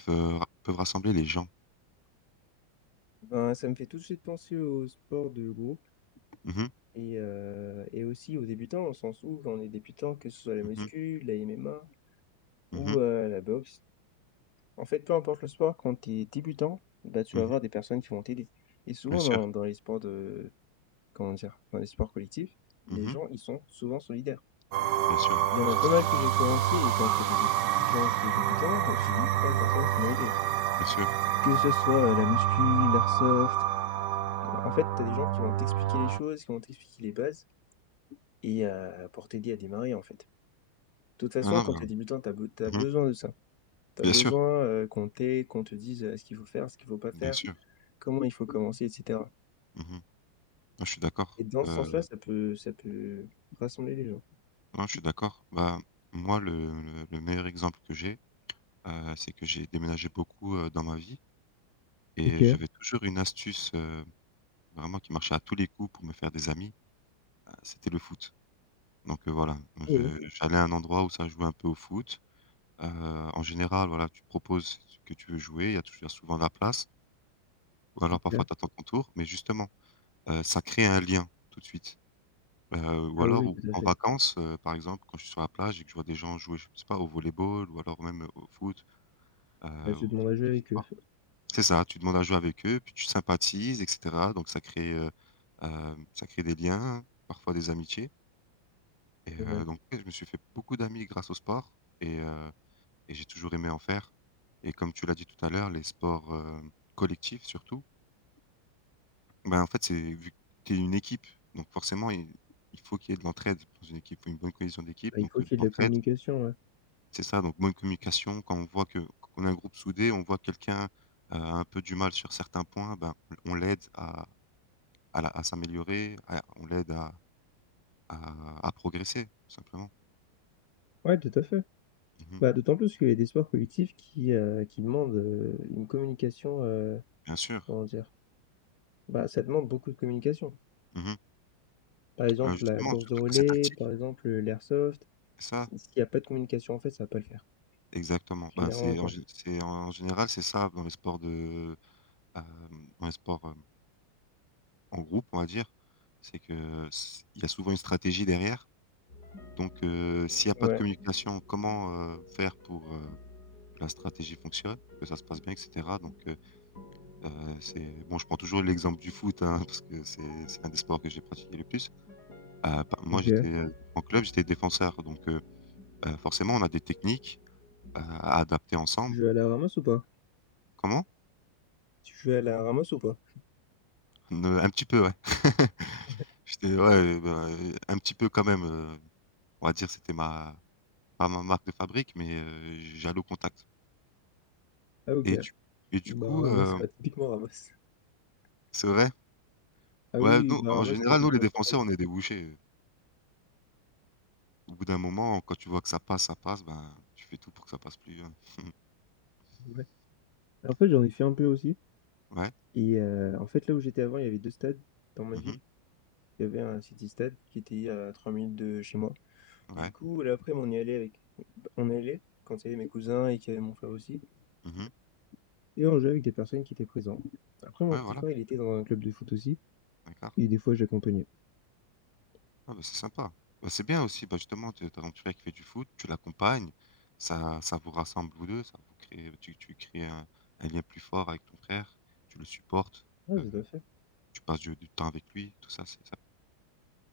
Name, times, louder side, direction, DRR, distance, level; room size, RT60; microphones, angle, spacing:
voice 1, 0.0-1.5 6.4-6.7 10.8-10.9 12.7-13.0 17.3-17.5 19.1-19.4 22.9-23.2 25.1-25.4 30.8-31.1 41.4-41.9 42.7-42.8 44.0-44.3 47.1-47.5 49.7-50.0 50.8-51.3 51.6-52.0 54.7-55.8 56.1-58.2 58.8-61.2 62.2-64.0 64.7-66.7 67.6-68.3 69.0-72.2 72.8-74.8 75.1-76.8 78.0-78.4 78.9-79.7 80.3-81.3 81.6-81.9 82.7-88.3 88.6-88.7 89.6-90.1 90.7-90.8 91.5-95.1 95.6-97.0 97.3-98.1 99.3-100.3 100.7-101.6 102.0-102.5 103.1-104.1 104.6-106.7 107.0-107.8 109.4-110.3 110.7-112.3 112.8-114.0 114.3-115.3 115.8-115.9 117.1-119.1 119.4-120.9 121.3-123.1 123.4-124.2 125.1-127.1 128.1-129.3 129.7-129.9 132.3-132.4 137.3-137.6 140.9-141.2 142.4-143.0 143.3-143.4 145.4-145.7 147.9-151.8 152.3-153.6 154.9-155.7 156.5-158.6 159.6-160.5 160.8-163.2 163.8-166.4 167.2-171.9 172.6-173.7 174.1-175.4 176.0-177.3 177.9-179.2 180.8-181.0 184.3-189.0 189.6-190.6 191.2-193.5 195.2-195.5 195.9-196.8 198.7-199.1 200.2-202.6 204.7-207.3 207.7-208.7 212.3-212.5 215.3-215.6 219.7-219.9 224.6-224.9 227.9-228.2 230.2-230.3 232.7-233.3 233.6-236.7 237.2-238.7 239.1-239.5 239.8-240.3 240.6-241.4 241.7-241.9 242.3-242.8 243.4-243.5 244.5-246.0, left 3 dB, 10° left, 1.2 m, -31 dB
voice 2, 3.2-5.8 7.0-11.9 12.7-13.8 14.8-16.8 17.0-18.5 18.9-20.5 21.2-22.5 22.9-24.4 25.5-30.3 31.4-33.6 34.5-37.4 38.4-40.2 41.2-43.3 44.0-47.4 48.0-49.3 51.4-53.3 53.6-54.2 62.2-62.6 69.9-70.1 78.3-78.4 83.2-83.9 89.8-90.9 99.4-99.6 115.1-116.5 131.0-131.6 132.4-137.0 137.7-138.0 139.1-140.6 142.2-145.0 145.7-147.4 148.6-149.1 160.6-160.8 173.1-173.5 179.1-180.0 182.0-183.2 195.1-195.4 196.1-196.9 197.2-197.7 200.1-201.0 209.6-209.8 210.6-211.8 212.7-214.8 215.2-215.6 216.4-221.1 221.8-222.2 222.5-224.2 225.8-227.2 227.6-229.6 230.4-231.2 243.3-243.8, left 13 dB, 85° left, 0.8 m, -30 dB
sound 1, 24.7-36.2, right 14 dB, 70° right, 1.2 m, -27 dB
sound 2, 159.1-178.4, left 2 dB, 50° left, 6.0 m, -52 dB
open air
omnidirectional pair, 2.2 m